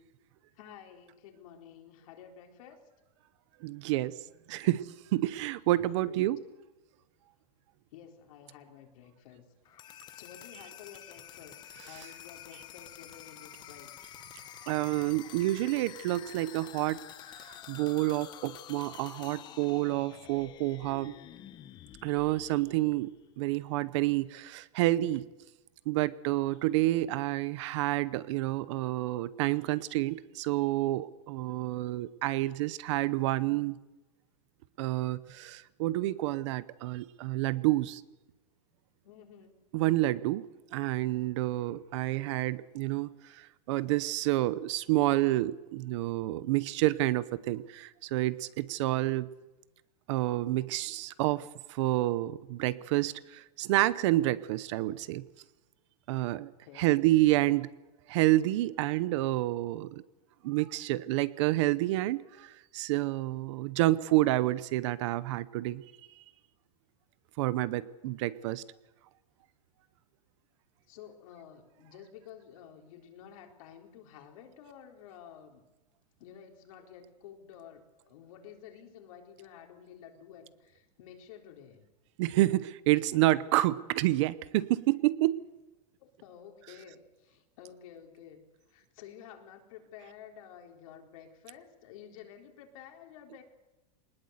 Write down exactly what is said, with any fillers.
Hi, good morning. Had your breakfast? Yes. What about you? Yes, I had my breakfast. So, what do you had for your breakfast? How is your breakfast generally look like? Um, usually it looks like a hot bowl of upma, a hot bowl of uh, poha, you know, something very hot, very healthy. But uh, today I had, you know, uh, time constraint, so uh, I just had one. Uh, what do we call that? Uh, uh, laddus, Mm-hmm. one laddu, and uh, I had, you know, uh, this uh, small uh, mixture kind of a thing. So it's it's all a mix of uh, breakfast, snacks and breakfast, I would say. uh, Okay. healthy and healthy and uh, mixture, like a healthy and so junk food, I would say, that I have had today for my bec breakfast. So, uh, just because uh, you did not have time to have it, or uh, you know, it's not yet cooked, or what is the reason? Why did you had only laddu and mixture today? It's not cooked yet. Oh, okay. Okay, okay. So you have not prepared uh, your breakfast. You generally prepare your breakfast.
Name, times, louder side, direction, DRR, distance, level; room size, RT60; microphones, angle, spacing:
voice 1, 0.6-2.9 4.6-4.7 5.8-6.3 7.9-13.9 39.0-39.6 56.7-57.0 70.9-75.6 76.2-81.9 86.0-88.4 88.7-93.4, left 9 dB, 55° left, 3 dB, 3.9 m, -51 dB
voice 2, 3.6-4.1 4.5-6.4 14.7-17.0 17.5-21.1 22.0-23.1 23.4-25.3 25.9-33.8 34.8-38.0 39.7-40.4 40.7-49.3 50.1-55.2 56.1-56.5 56.8-57.7 58.1-60.0 60.4-65.8 67.4-68.6 82.2-85.4, right 17 dB, 45° right, 17 dB, 0.8 m, -29 dB
sound 1, 9.6-23.5, left 11 dB, 20° left, 0.9 m, -49 dB
21.5 x 20.0 x 8.0 m, 1.0 s
supercardioid pair, 165°, 21 cm